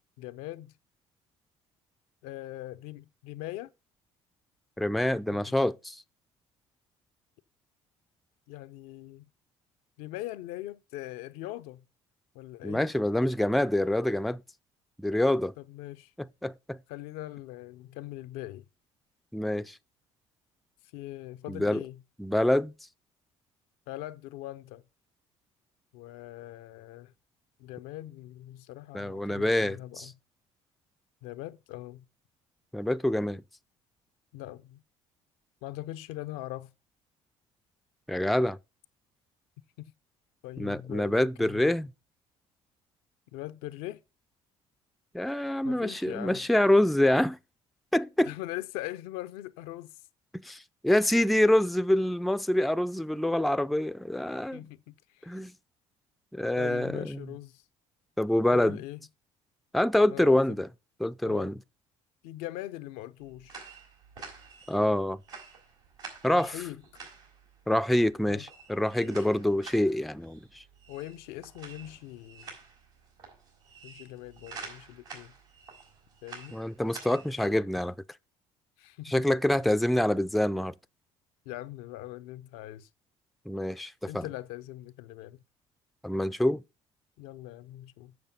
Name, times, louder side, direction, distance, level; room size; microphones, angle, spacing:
voice 1, 0.2-0.7 2.2-3.7 5.3-5.6 8.5-9.3 10.0-11.8 12.3-12.9 15.6-16.1 16.9-18.7 20.9-22.0 23.9-24.8 25.9-27.1 27.6-30.1 31.2-32.1 34.3-34.8 35.6-36.7 39.8-39.9 40.4-41.7 43.3-44.0 45.6-46.5 48.2-50.0 54.5-55.4 56.6-57.6 58.4-59.1 60.1-60.6 61.2-61.6 62.2-63.5 66.3-66.8 68.2-68.5 69.0-69.6 70.9-72.6 73.8-75.3 76.2-76.6 78.8-79.1 81.5-82.9 84.1-85.4 87.2-88.1, left 15 dB, 75° left, 0.5 m, -41 dB
voice 2, 4.8-6.0 12.6-14.4 15.0-15.5 16.4-16.8 19.3-19.8 21.5-21.8 22.2-22.7 28.9-30.1 32.7-33.4 38.1-38.6 40.6-41.9 45.1-47.4 47.9-48.3 50.3-54.6 55.3-55.5 56.3-57.2 58.2-58.8 59.7-60.7 61.0-61.6 64.7-65.2 66.2-66.5 67.7-70.4 76.5-77.9 79.1-80.7 83.5-84.2 86.0-86.6, left 1 dB, ahead, 0.4 m, -26 dB
sound 1, 63.2-77.5, right 4 dB, 90° right, 4.0 m, -49 dB
7.8 x 6.7 x 5.6 m
hypercardioid pair, 55°, 15 cm